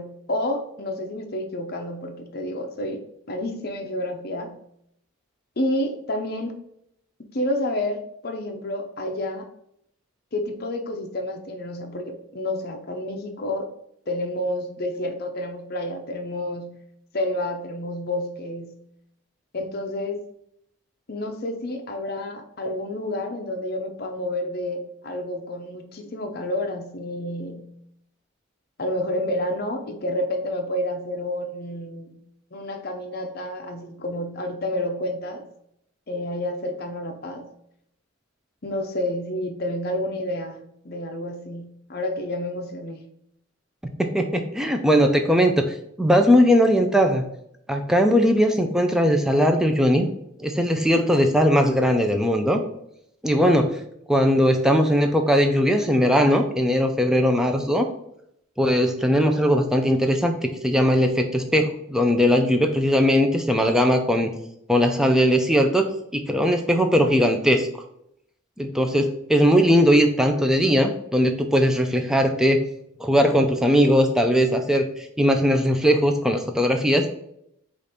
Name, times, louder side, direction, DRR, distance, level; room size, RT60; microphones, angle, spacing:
voice 1, 0.0-4.6 5.6-6.5 7.3-9.5 10.3-13.7 14.1-16.8 17.1-18.8 19.5-20.2 21.1-27.7 28.8-32.2 32.5-35.4 36.1-37.5 38.6-43.0, left 1 dB, 45° left, 4 dB, 0.6 m, -29 dB
voice 2, 44.0-45.6 46.0-47.2 47.7-50.1 50.4-52.6 53.2-53.7 54.1-57.9 58.6-64.3 64.7-67.7 68.6-72.6 73.0-77.1, equal, 5° right, 4 dB, 0.4 m, -19 dB
5.1 x 2.5 x 4.1 m, 0.74 s
head